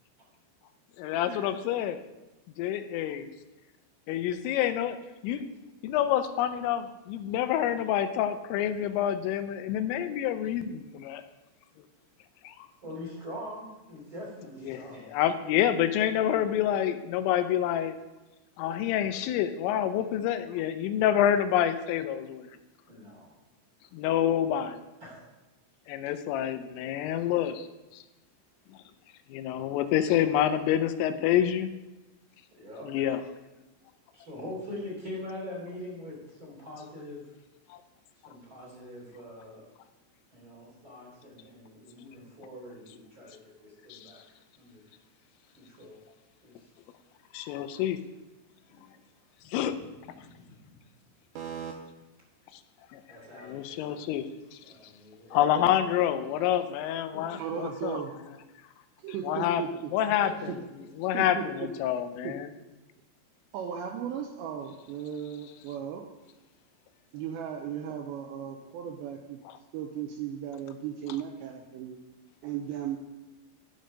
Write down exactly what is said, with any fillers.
And that's what I'm saying. J A. And you see, ain't no you. You know what's funny though? You've never heard nobody talk crazy about Jalen, and it may be a reason for that. Well, he's strong. He's definitely strong. Yeah, yeah, but you ain't never heard be like nobody be like, "Oh, he ain't shit." Wow, whoop is that? Yeah, you've never heard nobody say those words. No. Nobody. And it's like, man, look. You know what they say, mind a business that pays you. Yeah. yeah. So hopefully they came out of that meeting with some positive, some positive, uh, you know, thoughts, and, and moving forward to try to get this thing back under control. Shall see. We shall see. Alejandro, what up, man? What, what's up? What happened? What happened? What happened with y'all, man? Oh, what happened with us? Oh, uh, well, you have you have a, a quarterback who still thinks he's better than D K Metcalf, and and them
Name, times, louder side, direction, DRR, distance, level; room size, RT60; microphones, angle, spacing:
voice 1, 1.0-2.0 2.6-3.3 4.1-5.0 5.2-5.5 5.8-11.2 12.4-12.7 14.7-14.8 15.1-18.0 18.6-22.5 23.9-24.8 25.9-27.7 27.9-28.0 28.7-28.8 29.3-31.7 32.9-33.2 37.7-37.8 43.9-44.1 47.3-48.0 49.5-49.7 52.9-53.0 53.4-54.3 55.3-58.0 59.2-59.6 59.9-60.5 61.0-62.5, left 10 dB, 85° left, 10 dB, 3.2 m, -27 dB
voice 2, 12.8-15.2 22.9-23.3 25.0-25.2 32.6-32.9 34.1-37.2 38.2-39.6 40.3-44.2 44.6-44.8 45.5-46.0 46.4-46.6 48.7-49.0 49.4-50.8 53.1-54.1 54.6-55.4 57.1-57.4 60.2-60.5, left 1 dB, 25° right, -5 dB, 2.7 m, -43 dB
voice 3, 51.4-51.7 57.3-58.1 59.0-59.9 60.5-60.6 61.1-61.5 62.2-62.4 63.5-66.0 67.1-69.4 69.7-72.0 72.4-73.0, right 8 dB, 85° right, 3 dB, 2.6 m, -36 dB
13.0 x 5.1 x 5.3 m, 1.1 s
omnidirectional pair, 5.7 m